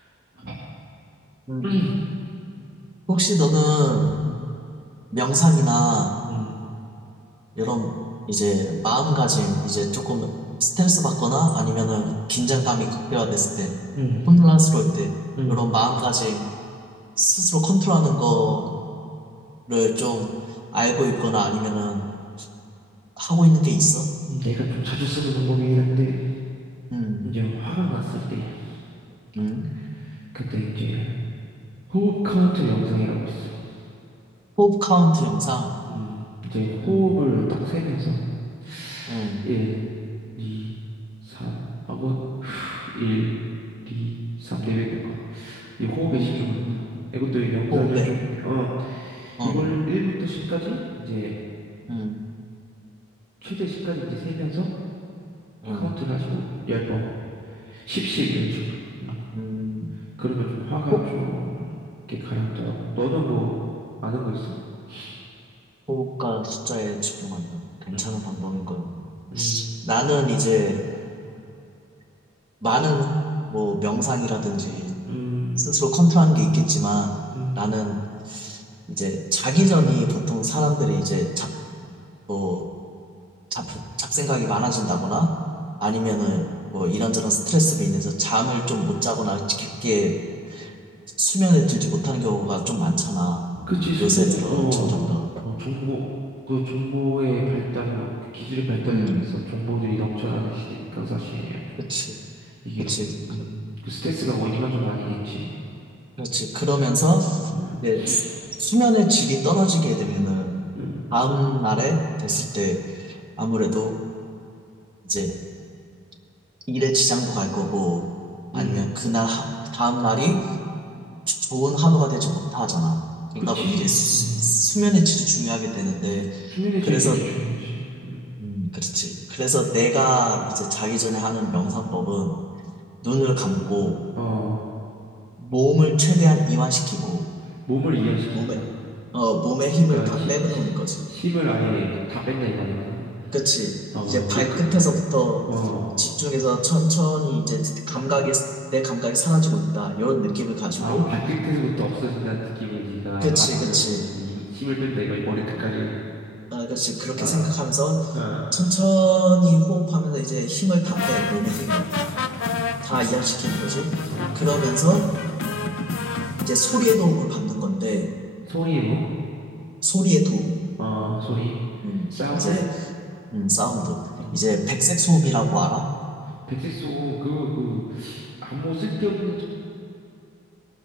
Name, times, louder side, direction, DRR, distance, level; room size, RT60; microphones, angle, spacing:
voice 1, 1.6-1.9 4.2-4.3 6.3-6.5 13.9-14.3 15.4-15.6 24.3-26.3 27.2-28.8 29.7-31.1 31.9-33.8 35.9-38.2 38.6-39.9 40.4-40.8 41.2-43.3 43.9-46.8 47.1-51.3 53.4-54.7 55.6-57.0 57.5-59.2 60.2-61.7 62.1-63.5 64.0-64.5 64.9-65.2 67.9-68.2 69.3-69.6 75.1-75.8 77.3-77.6 93.7-96.0 96.5-101.6 102.4-102.9 103.2-105.5 107.5-108.2 110.7-111.0 118.5-119.0 123.4-124.5 126.5-128.2 134.2-134.6 137.4-138.7 139.9-140.6 141.1-143.3 143.9-144.6 145.5-145.9 150.8-155.9 157.1-157.4 158.1-158.4 162.1-162.4 164.1-164.4 168.5-169.0 170.8-172.6 174.1-174.4 176.5-179.4, right 1 dB, 50° right, -5 dB, 1.5 m, -26 dB
voice 2, 3.1-4.1 5.1-6.1 7.6-7.9 8.3-10.3 10.6-13.7 14.3-15.1 15.5-16.4 17.2-18.7 19.7-20.3 20.7-22.1 23.2-24.1 26.9-27.2 29.3-29.7 34.6-35.7 36.8-37.1 39.1-39.4 46.1-46.8 47.7-48.1 49.4-49.6 51.9-52.2 55.6-55.9 58.2-58.3 59.3-59.9 60.9-61.0 61.5-61.8 65.9-67.6 67.9-68.9 69.4-70.8 72.6-73.1 73.5-74.9 75.6-77.1 77.6-78.0 78.3-78.6 78.9-81.5 82.3-82.7 83.5-85.3 85.8-90.1 90.5-90.7 91.2-95.3 98.8-99.3 101.9-102.2 102.8-103.1 106.2-107.6 107.8-108.2 108.6-110.6 111.1-114.0 115.1-115.4 116.7-118.1 118.5-120.5 121.5-123.0 123.3-126.6 126.9-127.2 128.4-132.3 133.0-134.0 135.4-137.2 138.3-138.6 139.1-141.1 143.3-143.8 144.0-145.5 146.0-148.4 148.7-151.0 153.2-154.0 156.5-158.2 158.5-161.8 162.8-163.9 164.3-165.0 166.4-168.1 169.8-170.6 171.8-172.6 173.3-174.0 174.3-175.9, right 1 dB, 25° right, 2 dB, 1.1 m, -22 dB
sound 1, 160.9-166.9, left 3 dB, 70° left, 0.6 m, -28 dB
21.0 x 12.0 x 3.2 m, 2.6 s
head